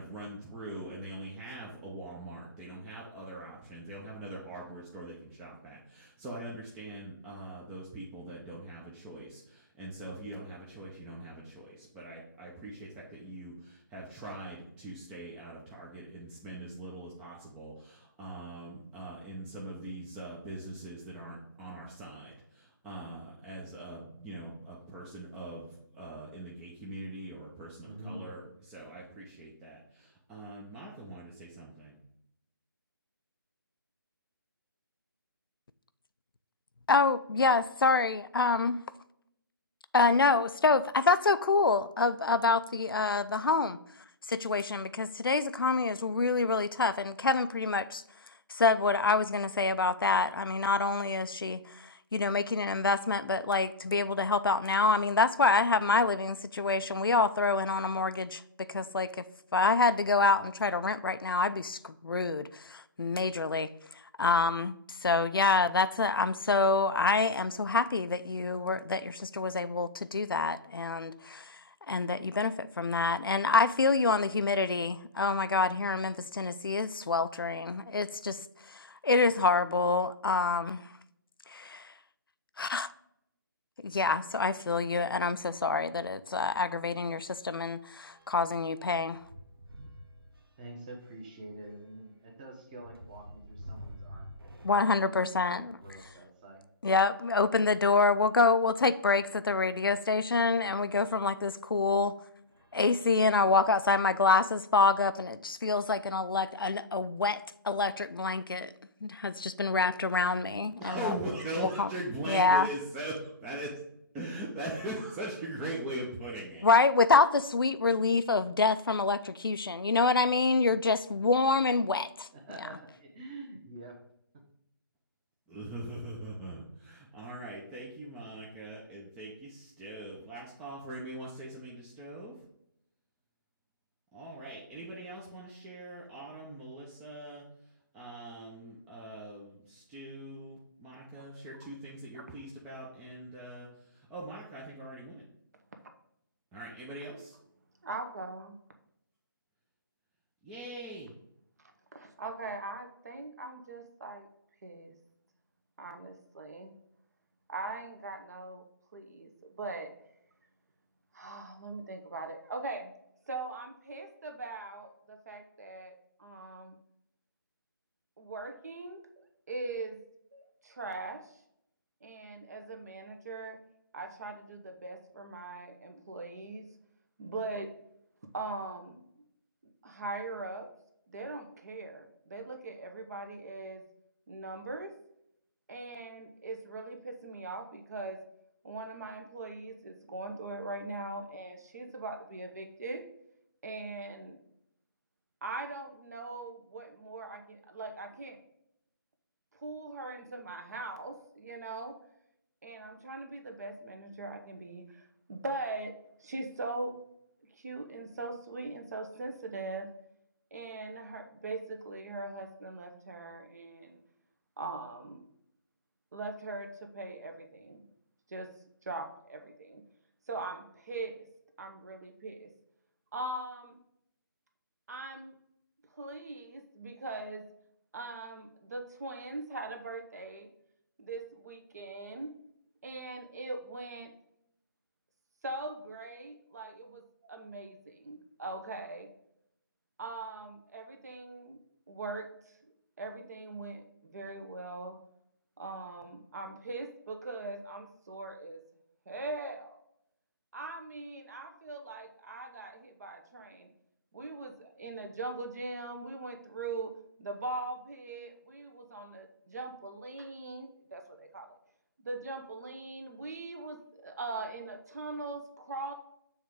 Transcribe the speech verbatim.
run through and they only have a Walmart. They don't have other options. They don't have another hardware store they can shop at. So I understand uh, those people that don't have a choice. And so if you don't have a choice, you don't have a choice. But I, I appreciate the fact that you have tried to stay out of Target and spend as little as possible um, uh, in some of these uh, businesses that aren't on our side. Uh, as a, you know, a person of, uh, in the gay community or a person of mm-hmm. color. So I appreciate that. Um, Monica wanted to say something. Oh, yeah, sorry. Um, uh, no, Stove, I thought so cool of, about the, uh, the home situation, because today's economy is really, really tough. And Kevin pretty much said what I was going to say about that. I mean, not only is she, you know, making an investment, but like to be able to help out now. I mean, that's why I have my living situation. We all throw in on a mortgage because like if I had to go out and try to rent right now, I'd be screwed majorly. Um, so yeah, that's a, I'm so, I am so happy that you were, that your sister was able to do that and, and that you benefit from that. And I feel you on the humidity. Oh my God, here in Memphis, Tennessee, it's sweltering. It's just, it is horrible. Um, Yeah, so I feel you, and I'm so sorry that it's uh, aggravating your system and causing you pain. Thanks, I appreciate it. It does feel like walking through someone's armpit. one hundred percent. Yep, open the door. We'll go, we'll take breaks at the radio station, and we go from like this cool A C, and I walk outside, my glasses fog up, and it just feels like an elect an, a wet electric blanket has just been wrapped around me. Oh, electric blanket yeah. is so, that is that is such a great way of putting it. Right? Without the sweet relief of death from electrocution. You know what I mean? You're just warm and wet. Yeah. Yep. All right. Thank you, Monica, and thank you, Stove. Last call for anybody who wants to say something to Stove? All right. Anybody else want to share? Autumn, Melissa, um, uh, Stu, Monica, share two things that you're pleased about. And, uh, oh, Monica, I think already went. All right. Anybody else? I'll go. Yay. Okay. I think I'm just like pissed, honestly. I ain't got no pleas, but oh, let me think about it. Okay. So I'm pissed about the fact that um, working is trash, and as a manager, I try to do the best for my employees, but um, higher ups, they don't care. They look at everybody as numbers, and it's really pissing me off because one of my employees is going through it right now, and she's about to be evicted. And I don't know what more I can, like, I can't pull her into my house, you know? And I'm trying to be the best manager I can be. But she's so cute and so sweet and so sensitive. And her basically her husband left her and um left her to pay everything. Just dropped everything. So I'm pissed. I'm really pissed. Um, I'm pleased because um the twins had a birthday this weekend and it went so great. Like it was amazing. Okay. Um, everything worked. Everything went very well. Um, I'm pissed because I'm sore as hell. I mean, I feel like I got hit by a train. We was in the jungle gym. We went through the ball pit. We was on the jumpaline. That's what they call it. The jumpaline. We was uh, in the tunnels, crawling.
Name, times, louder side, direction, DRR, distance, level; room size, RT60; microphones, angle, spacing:
voice 1, 0.0-32.0 110.8-113.8 114.1-116.7 125.5-132.3 134.1-137.4 137.9-145.2 146.5-147.4 150.4-151.1, right 1 dB, 5° right, -5 dB, 0.5 m, -42 dB
voice 2, 27.8-28.3 90.6-94.7 94.9-96.6 122.3-124.0, right 2 dB, 20° right, 1 dB, 1.2 m, -47 dB
voice 3, 36.9-38.8 39.9-43.8 44.3-48.0 48.5-58.4 58.7-59.1 59.5-63.7 64.2-64.7 65.0-71.6 71.9-78.4 78.7-80.8 81.5-81.9 82.6-82.9 83.8-89.2 94.6-95.8 96.8-102.1 102.7-107.4 107.6-108.7 109.0-111.2 111.6-111.9 112.3-112.7 116.6-122.3, left 4 dB, 75° left, 13 dB, 0.4 m, -27 dB
sound 1, 86.2-86.3 86.7-96.2 96.9-98.2 98.9-99.0 99.3-99.4 101.1-101.2 101.8-102.0 102.5-103.7, equal, 80° right, 1.1 m, -51 dB
voice 4, 147.8-148.6 151.9-154.3 154.6-154.9 155.8-156.7 157.5-158.6 158.9-159.9 161.1-162.9 163.3-165.9 166.2-166.7 168.2-170.0 170.3-171.4 172.0-173.6 173.9-176.7 177.2-177.7 178.3-179.0 179.6-180.7 181.1-183.8 184.3-184.9 185.7-188.2 188.6-193.1 193.6-194.4 195.4-198.4 199.5-201.9 202.6-205.9 206.2-207.0 207.5-209.9 210.5-214.0 214.6-215.3 216.1-217.8 218.3-218.5 218.8-219.8 220.3-221.3 221.6-222.5 223.1-223.8 224.9-225.3 225.9-227.4 227.9-230.5 231.0-232.3 232.8-234.1 235.4-239.1 240.0-241.6 241.9-242.3 243.0-245.0 245.6-248.6 249.1-249.8 250.5-253.7 254.1-256.9 257.2-261.6 262.0-265.9, right 2 dB, 45° right, 6 dB, 1.0 m, -41 dB
7.2 x 3.5 x 5.0 m, 0.75 s
figure-of-eight pair, 150°, 12 cm